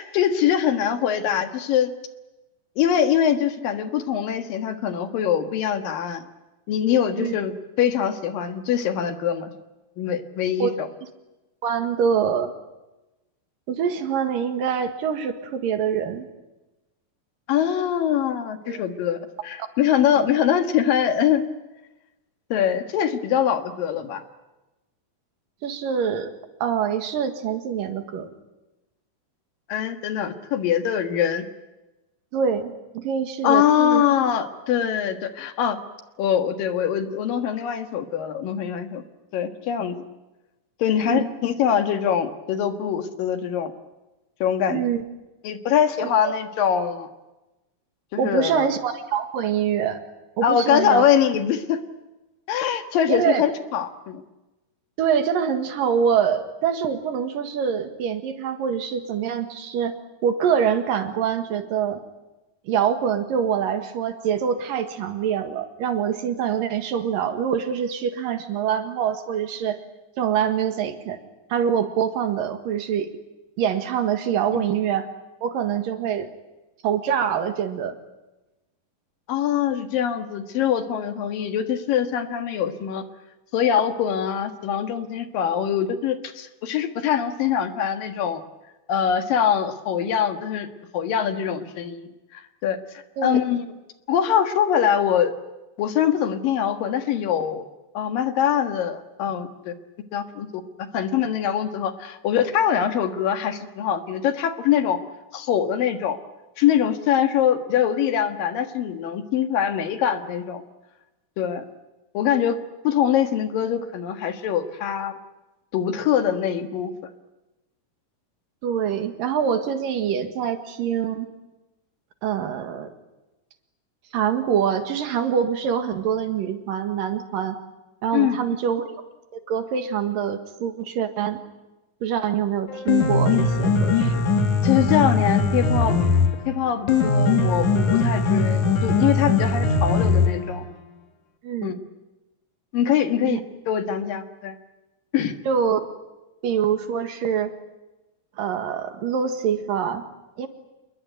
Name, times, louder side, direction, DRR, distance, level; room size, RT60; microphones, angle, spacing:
voice 1, 0.0-1.9 2.8-6.2 6.7-7.5 7.8-9.5 10.0-10.9 17.5-21.4 22.5-24.2 29.7-31.4 33.4-35.8 36.2-39.0 39.3-40.0 40.8-43.7 44.4-44.8 45.4-47.1 48.1-48.7 50.4-51.8 52.5-54.2 74.5-74.7 79.3-83.0 83.5-88.4 88.9-90.7 90.9-92.8 93.2-93.6 94.1-95.3 95.8-97.7 97.9-99.7 100.1-100.6 100.9-105.0 105.3-106.2 106.6-110.6 111.4-111.6 112.1-112.6 112.8-115.1 115.7-116.9 128.1-128.4 134.6-136.0 136.5-140.6 141.6-141.8 142.7-144.6 145.1-145.3, left 9 dB, 80° left, 7 dB, 3.3 m, -23 dB
voice 2, 11.6-12.5 13.7-16.3 18.7-18.8 20.2-20.3 25.6-26.3 26.6-28.3 32.3-34.0 41.1-41.3 44.7-45.0 46.2-46.3 48.2-50.0 50.4-51.0 53.1-53.4 55.0-60.0 60.2-62.0 62.7-69.8 70.2-71.2 71.5-73.1 73.6-75.1 75.4-76.3 76.8-78.0 93.2-93.4 118.6-121.3 122.2-122.9 124.1-127.6 128.0-129.0 129.3-131.4 132.0-134.2 141.4-141.7 143.3-143.4 145.5-145.8 146.4-147.5 148.4-150.1 150.4-150.5, right 8 dB, 75° right, 7 dB, 3.5 m, -25 dB
Piano, 132.7-140.7, left 4 dB, 60° left, 3.5 m, -20 dB
27.5 x 21.5 x 9.1 m, 1.0 s
omnidirectional pair, 4.0 m